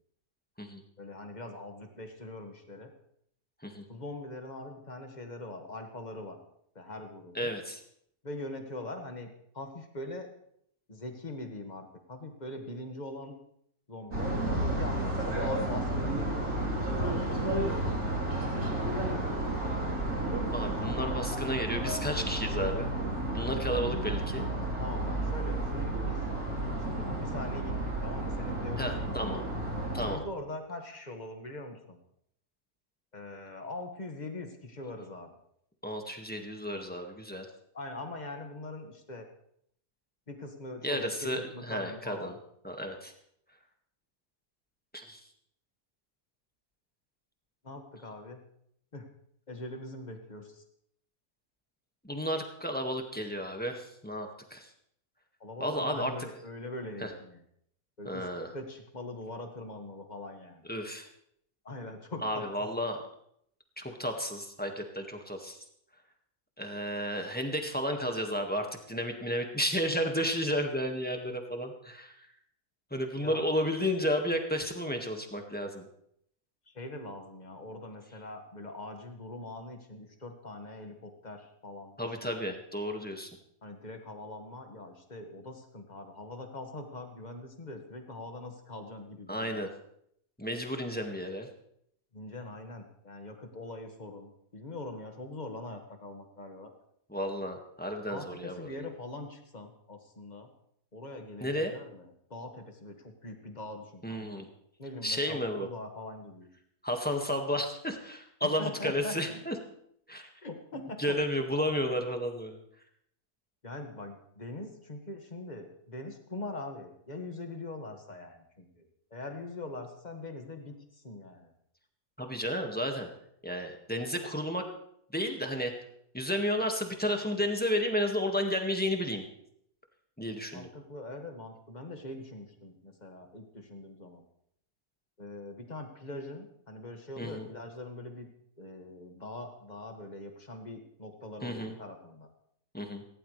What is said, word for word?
Hı hı. Böyle, hani, biraz absürtleştiriyorum işleri. Hı hı. Bu zombilerin abi bir tane şeyleri var, alfaları var, işte, her grubun Evet. ve yönetiyorlar. Hani, hafif böyle zeki mi diyeyim artık, hafif böyle bilinci olan zombiler. Bir anlatsana o as aslında nedir? Abi bunlar baskına geliyor. Biz kaç kişiyiz abi? Bunlar kalabalık belli ki. Tamam, bak şöyle düşün. Biz şimdi hapishaneye gittik, tamam mı? Senin Heh, teorin bu. tamam. Biz Tamam. orada kaç kişi olalım biliyor musun? Eee, altı yüz yedi yüz kişi varız abi. altı yüz yedi yüz varız abi. Güzel. Aynen ama yani bunların, işte, bir kısmı çocuk, bir Yarısı kısmı he, kadın falan. kadın. Ha, evet. Ne yaptık abi? Ecelimizi mi bekliyoruz? Bunlar kalabalık geliyor abi. Ne yaptık? Kalabalık Vallahi ama abi hani böyle artık öyle böyle heh. değil hani. Böyle üst He. üste çıkmalı, duvara tırmanmalı falan yani. Üf. Aynen, çok Abi tatsız. vallahi çok tatsız. Hakikaten çok tatsız. Eee, hendek falan kazacağız abi. Artık dinamit minamit bir şeyler döşeyeceğiz yani yerlere falan. Hani bunları Ya, olabildiğince abi yaklaştırmamaya çalışmak lazım. şey de lazım ya, orada mesela böyle acil durum anı için üç dört tane helikopter falan, Tabii işte, tabii. Doğru diyorsun. hani direkt havalanma, ya işte o da sıkıntı abi. Havada kalsan tamam güvendesin de sürekli havada nasıl kalacaksın gibi bir durum. Aynen. Mecbur ineceğim bir yere. İneceksin aynen. Yani yakıt olayı sorun. Bilmiyorum ya, çok zor lan hayatta kalmak galiba. Vallahi harbiden Dağ zor ya tepesi bir yere vallahi. falan çıksam aslında oraya gelesim Nereye? geldi. Dağ tepesi böyle çok büyük bir dağ düşün kanka. Hımm. Ne bileyim Şey mesela mi bu? Uludağ falan gibi düşün. Hasan Sabbah Alamut Kalesi. Gelemiyor, bulamıyorlar falan böyle. Yani bak deniz, çünkü şimdi deniz kumar abi. Ya yüzebiliyorlarsa yani çünkü. Eğer yüzüyorlarsa sen denizde bitiksin yani. Tabii canım zaten. Yani denize kurulmak değil de, hani, yüzemiyorlarsa bir tarafımı denize vereyim, en azından oradan gelmeyeceğini bileyim diye düşündüm. Mantıklı, evet, evet, mantıklı. Ben de şey düşünmüştüm mesela ilk düşündüğüm zaman. Ee, bir tane plajın, hani böyle şey Hı oluyor ya, hı. plajların böyle bir e, dağa, dağa böyle yapışan bir noktaları Hı oluyor bir hı. tarafında. Hı hı.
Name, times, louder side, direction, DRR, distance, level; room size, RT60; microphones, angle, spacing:
voice 1, 1.0-2.9 3.9-6.4 6.8-7.5 8.2-10.3 10.9-13.3 13.9-17.2 24.8-26.3 26.9-29.3 30.1-32.0 33.1-35.4 37.7-39.3 40.3-42.3 47.6-48.4 48.9-49.1 49.5-50.6 55.4-57.4 58.0-58.3 58.5-60.7 61.6-62.7 73.2-73.5 76.7-82.3 83.6-89.7 92.1-96.7 98.1-100.5 100.9-104.4 104.8-106.5 108.4-109.4 110.4-111.2 113.6-121.5 130.5-134.2 135.2-138.3 138.6-142.3, left 2 dB, 30° left, 4 dB, 1.9 m, -42 dB
voice 2, 7.4-7.8 20.5-22.9 23.3-24.4 28.8-29.4 29.9-30.2 35.8-37.5 40.8-42.3 42.6-43.1 44.9-45.2 52.0-54.7 55.6-56.1 57.0-57.1 58.1-58.5 60.7-61.1 62.2-63.1 63.8-65.6 66.6-72.1 72.9-75.9 82.0-83.3 89.3-89.7 90.4-91.5 97.1-98.7 101.4-101.7 104.0-104.5 105.0-105.7 106.8-109.5 110.1-110.3 111.0-112.6 122.2-123.1 123.4-124.6 125.1-125.7 126.1-129.2 130.2-130.7 137.2-137.5 141.4-141.8 142.7-143.0, equal, 5° left, 3 dB, 1.7 m, -32 dB
sound 1, 14.1-30.1, right 1 dB, 65° right, 4.2 m, -32 dB
18.0 x 16.5 x 3.3 m, 0.70 s
omnidirectional pair, 1.6 m